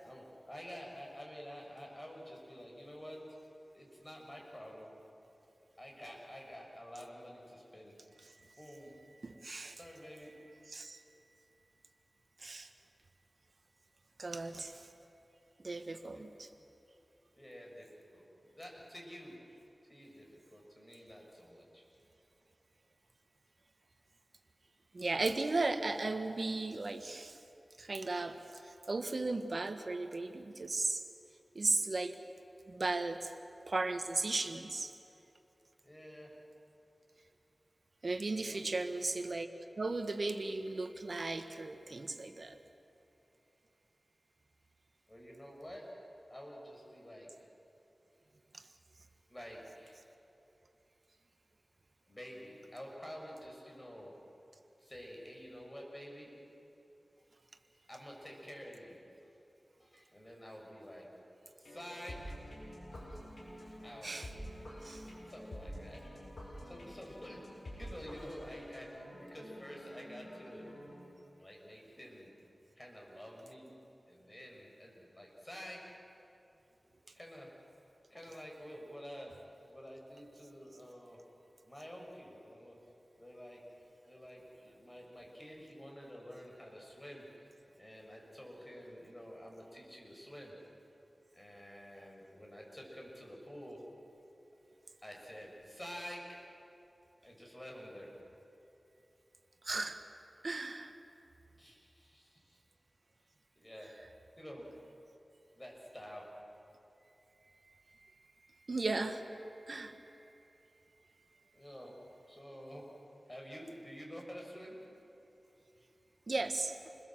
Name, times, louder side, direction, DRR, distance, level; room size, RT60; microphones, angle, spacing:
voice 1, 0.0-3.2 3.7-4.9 5.8-7.9 8.6-8.9 9.7-10.3 16.1-16.2 17.3-19.5 19.9-21.8 35.8-36.3 38.5-38.6 45.1-45.9 46.3-47.3 49.3-50.1 52.1-54.1 54.8-56.3 57.9-59.0 59.8-61.1 61.6-62.2 63.8-64.3 64.8-66.0 66.6-70.6 71.4-72.3 72.7-73.7 74.1-75.8 77.1-77.5 78.1-79.3 79.6-81.2 81.6-82.8 83.2-83.6 84.0-87.5 87.8-90.5 91.3-93.8 95.0-96.2 97.2-98.1 101.6-102.6 103.6-103.9 104.4-104.7 105.5-106.2 111.5-111.9 112.3-112.9 113.3-114.8, equal, 20° left, -1 dB, 6.5 m, -49 dB
voice 2, 8.2-8.6 9.2-9.8 10.7-11.0 12.4-12.7 14.2-14.9 15.6-16.5 24.9-27.4 27.8-31.0 31.5-32.2 32.7-33.3 33.7-34.9 38.0-39.5 39.8-42.6 48.5-48.6 64.0-64.3 64.8-65.1 99.6-100.0 100.4-100.9 107.6-108.2 108.7-109.3 109.7-110.0 116.3-116.8, right 3 dB, 60° right, 7 dB, 1.6 m, -36 dB
sound 1, 61.6-71.0, equal, 65° left, 6.8 m, -48 dB
28.5 x 21.0 x 7.7 m, 2.8 s
wide cardioid pair, 75°, 0 cm